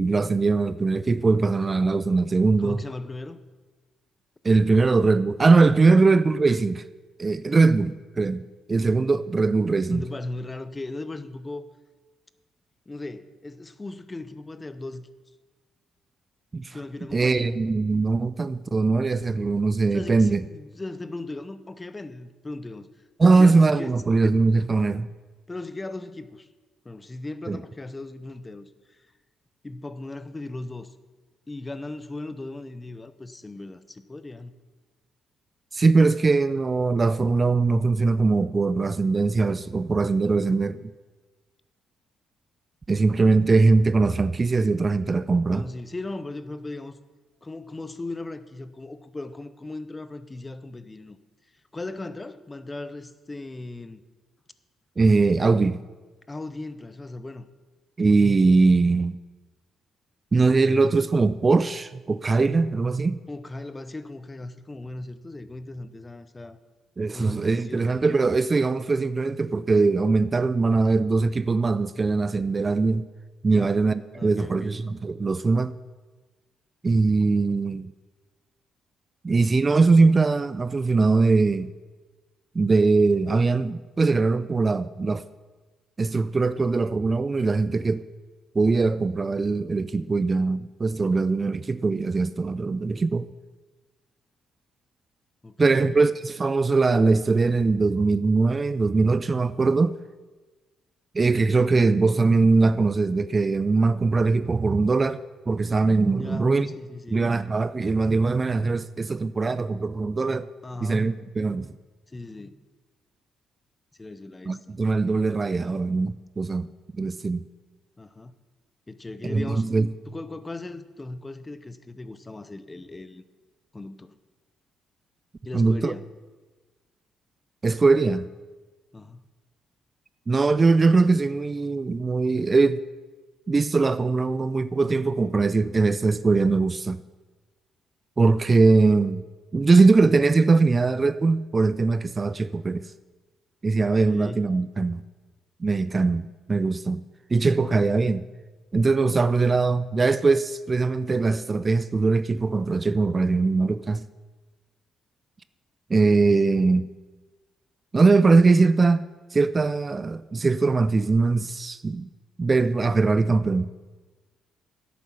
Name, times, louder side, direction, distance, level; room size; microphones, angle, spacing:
voice 1, 0.0-2.8 4.4-6.8 7.2-10.0 16.5-16.8 17.1-20.4 23.2-25.1 27.5-27.6 35.7-40.9 42.9-45.7 55.0-55.8 58.0-59.2 60.3-63.2 67.0-73.0 73.4-75.7 76.8-77.9 79.2-81.7 82.5-85.2 86.0-88.0 88.6-93.3 95.6-100.0 101.1-105.2 105.5-106.7 107.1-110.5 110.8-111.7 114.5-116.7 116.9-117.4 119.2-119.9 125.5-125.9 127.6-128.3 130.3-132.8 133.5-137.0 138.2-139.2 139.5-142.9 143.6-145.0 145.6-147.0 147.3-148.2 148.7-154.0 155.9-156.9 157.9-159.1 159.3-162.1 162.4-163.7, right 3 dB, 30° right, 0.4 m, -21 dB
voice 2, 2.6-3.4 9.9-11.6 12.9-15.1 16.7-17.5 19.9-22.9 23.4-23.9 25.5-26.5 26.8-29.1 29.6-30.9 31.5-34.5 45.5-47.0 47.4-51.2 51.7-54.0 56.3-57.5 63.3-66.6 67.1-67.9 73.5-73.8 74.2-74.8 95.4-96.1 106.2-107.2 110.6-111.2 112.1-112.5 114.0-114.8 118.0-118.3 118.9-119.7 120.1-123.2 123.7-124.2 125.4-126.0 128.9-129.2 144.0-144.4, left 2 dB, 20° left, 0.7 m, -37 dB
11.0 x 8.4 x 5.9 m
cardioid pair, 90°, 0 cm